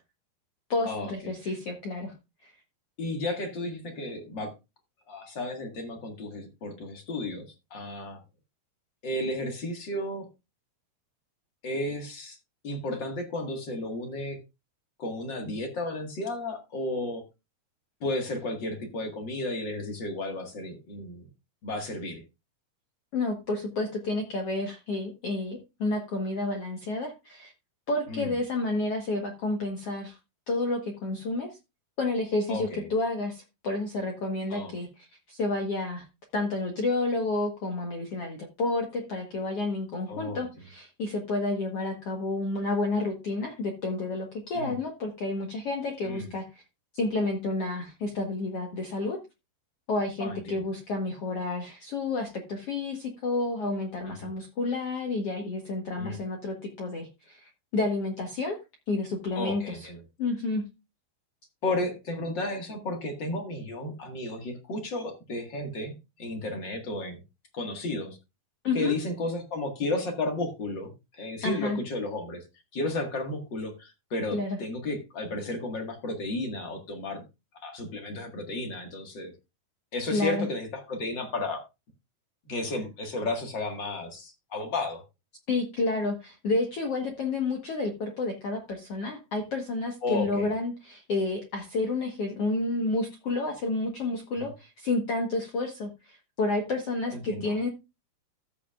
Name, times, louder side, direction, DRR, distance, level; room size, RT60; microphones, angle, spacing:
voice 1, 0.7-2.1 2.4-2.5 23.1-27.5 27.9-30.2 30.5-31.6 32.0-36.1 36.3-46.6 46.9-49.2 49.9-58.6 58.9-59.9 60.2-60.7 68.6-68.9 71.4-71.8 74.3-74.6 80.1-80.5 85.5-97.7, left 2 dB, 75° left, 3 dB, 1.4 m, -30 dB
voice 2, 3.0-4.5 5.1-8.2 9.0-10.2 11.6-12.4 12.6-14.4 15.0-17.2 18.0-21.3 21.6-22.2 28.1-28.3 32.5-32.8 34.5-34.7 40.1-40.4 44.5-44.7 46.0-46.3 50.2-50.7 54.2-54.3 56.0-56.2 59.3-60.0 61.6-65.9 66.2-67.2 67.5-68.2 68.7-72.4 72.7-77.2 77.5-79.3 79.9-81.6 82.5-85.0 90.0-90.5 94.4-94.5 97.1-97.5, left 2 dB, 50° left, 4 dB, 1.4 m, -33 dB
14.0 x 8.4 x 2.4 m, 0.25 s
omnidirectional pair, 4.6 m